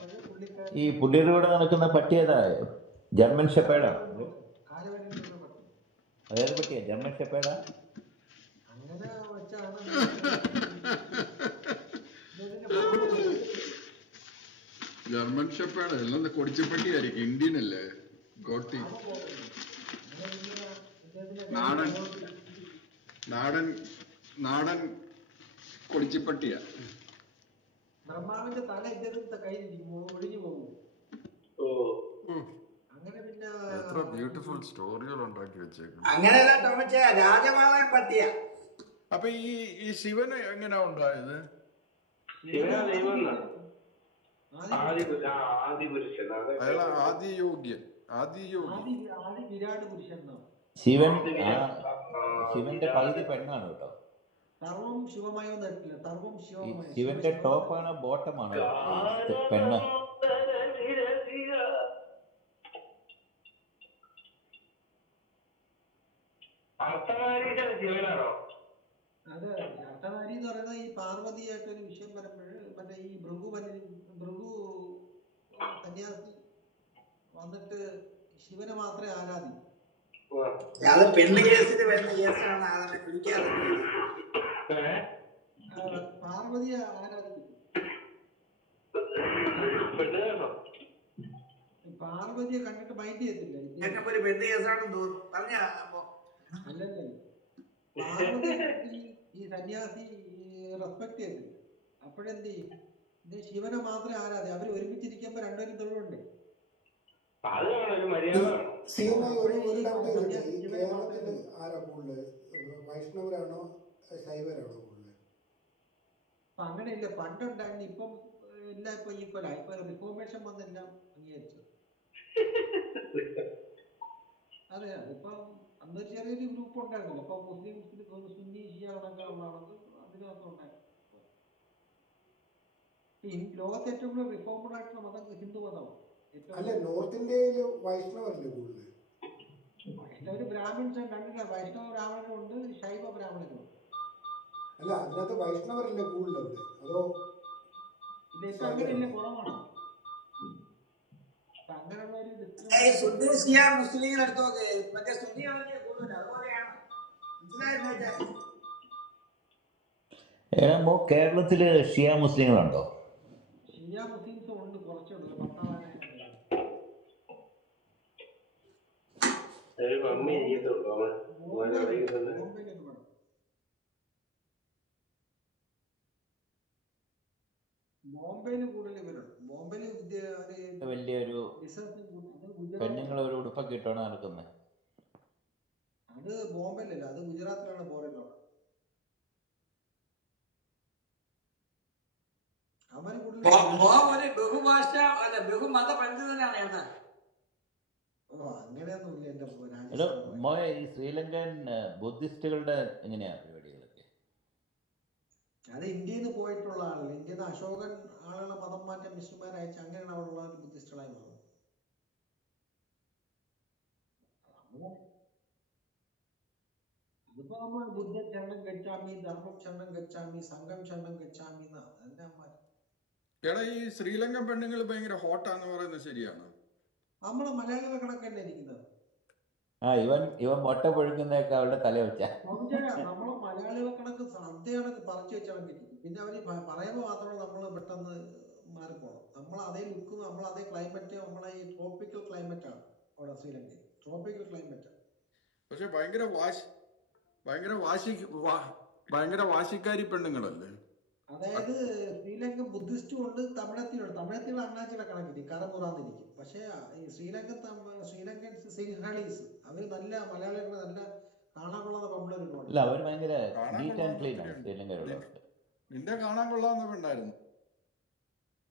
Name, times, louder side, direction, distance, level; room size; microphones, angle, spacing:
voice 1, 0.0-1.2 3.5-5.7 8.7-10.8 12.3-13.3 18.7-19.4 20.0-22.3 28.0-30.7 32.9-34.6 36.3-36.5 42.3-43.7 44.5-45.3 48.6-50.4 54.6-57.8 69.2-75.0 75.5-76.4 77.3-78.0 78.3-79.5 80.6-81.7 85.7-87.3 89.5-89.7 91.8-94.0 96.6-97.2 98.0-101.5 102.0-102.8 103.2-106.2 109.0-111.4 116.6-121.4 124.7-130.7 131.1-131.2 133.2-135.9 136.3-136.7 140.0-143.6 148.3-149.6 151.7-153.2 163.6-166.4 170.0-170.6 171.3-173.0 178.0-181.0 181.6-183.4 186.1-188.3 192.9-193.9 198.3-200.4 205.6-211.4 214.4-215.0 217.3-222.5 227.2-228.8 232.4-235.8 236.0-242.8 243.2-243.8 244.0-244.8 251.3-261.1 261.5-262.8, right 1 dB, 85° right, 2.3 m, -40 dB
voice 2, 0.7-2.7 3.1-4.3 6.3-7.6 50.8-51.7 52.5-53.9 56.6-59.1 59.5-59.8 160.1-160.2 160.5-162.9 165.6-165.7 180.8-181.5 182.9-184.4 199.9-203.8 229.8-232.3 262.7-265.2, right 3 dB, 30° right, 0.6 m, -27 dB
voice 3, 9.9-12.4 12.7-18.0 18.4-20.8 21.5-22.8 23.1-24.9 25.4-27.2 31.1-31.2 32.3-32.5 33.7-36.1 39.1-41.5 46.6-48.8 223.4-226.5 230.0-230.2 245.7-246.6 247.5-248.7 249.1-250.8 263.5-264.7 265.0-265.3 265.9-267.3, left 4 dB, 85° left, 0.7 m, -33 dB
voice 4, 31.6-32.0 42.5-43.4 44.7-47.0 51.0-53.2 58.5-61.9 66.8-68.3 75.6-75.7 80.3-80.5 81.4-81.7 82.3-82.6 83.2-85.0 85.9-86.0 87.7-88.0 88.9-90.5 91.2-91.3 98.0-98.7 107.4-108.6 122.3-122.6 123.1-123.2 139.9-140.0 143.9-148.7 149.5-150.5 156.9-159.0 166.5-166.7 169.8-171.1 171.5-172.4, left 1 dB, 35° left, 1.8 m, -32 dB
voice 5, 36.0-38.3 80.8-83.7 93.8-96.1 96.5-96.6 152.7-156.7 157.5-158.2 169.2-169.4 193.4-196.9, right 3 dB, 70° right, 1.4 m, -24 dB
voice 6, 108.9-113.7 114.1-115.1 136.5-138.8 144.8-147.1 148.6-149.0, right 2 dB, 10° left, 3.8 m, -33 dB
13.5 x 4.9 x 4.2 m
head